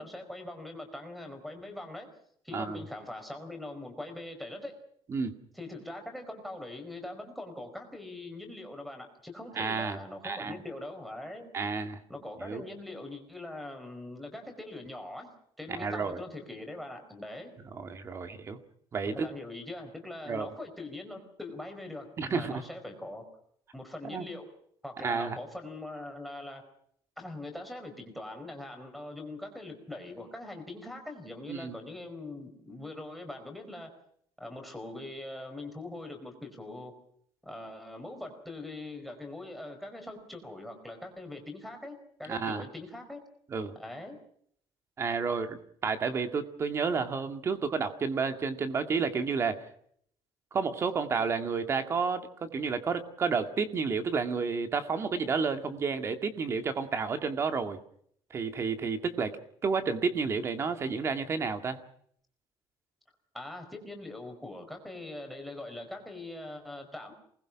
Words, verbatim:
Nó sẽ quay vòng lên mặt trăng, à, nó quay mấy vòng đấy. Khi mà mình À. khám phá xong thì nó muốn quay về Trái Đất ấy, Ừm. thì thực ra các cái con tàu đấy người ta vẫn còn có các cái nhiên liệu đó bạn ạ, chứ không thể À, là nó không có à, nhiên liệu đâu, đấy. à, Nó có các cái hiểu. nhiên liệu như là, ừm, là các cái tên lửa nhỏ ấy, trên cái À, tàu rồi. nó thiết kế đấy bạn ạ, đấy. Rồi, rồi, hiểu. Vậy tức Bạn hiểu ý chưa? Tức là rồi. nó phải tự nhiên nó tự bay về được là nó sẽ phải có một phần nhiên liệu, hoặc là nó À. có phần mà là là người ta sẽ phải tính toán, chẳng hạn, ờ, dùng các cái lực đẩy của các hành tinh khác ấy, giống như là Ừm. có những cái vừa rồi ấy bạn có biết là, à, một số cái, ờ mình thu hồi được một cái số, ờ, mẫu vật từ cái các cái ngôi ờ, các cái sao Chổi hoặc là các cái vệ tinh khác ấy, các cái tiểu À. hành tinh khác ấy. Ừ. Đấy. À, rồi, tại tại vì tôi tôi nhớ là hôm trước tôi có đọc trên ba trên trên báo chí là, kiểu như là, có một số con tàu là người ta có có, kiểu như là, có có đợt tiếp nhiên liệu, tức là người ta phóng một cái gì đó lên không gian để tiếp nhiên liệu cho con tàu ở trên đó rồi. Thì thì thì tức là cái quá trình tiếp nhiên liệu này nó sẽ diễn ra như thế nào ta? À, tiếp nhiên liệu của các cái, đấy là, gọi là, các cái, ơ, trạm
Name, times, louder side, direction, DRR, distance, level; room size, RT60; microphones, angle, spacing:
voice 1, 0.0-2.1 2.4-4.8 5.5-11.5 12.1-15.3 15.6-17.5 19.0-23.2 23.7-24.5 24.8-26.6 27.2-33.9 34.4-36.9 37.4-43.2 43.7-44.2 63.3-67.1, left 2 dB, ahead, 3 dB, 4.6 m, -42 dB
voice 2, 2.5-2.8 5.1-5.4 9.6-10.0 10.2-10.6 11.5-12.0 12.4-12.6 15.8-16.2 17.7-18.6 18.9-19.3 20.3-20.5 22.2-22.6 24.1-24.2 25.0-25.4 31.5-31.8 42.3-42.6 43.5-43.7 45.0-49.6 50.5-57.8 58.3-61.8, right 5 dB, 30° right, 7 dB, 2.2 m, -31 dB
28.0 x 20.5 x 6.0 m, 0.66 s
cardioid pair, 175°, 10 cm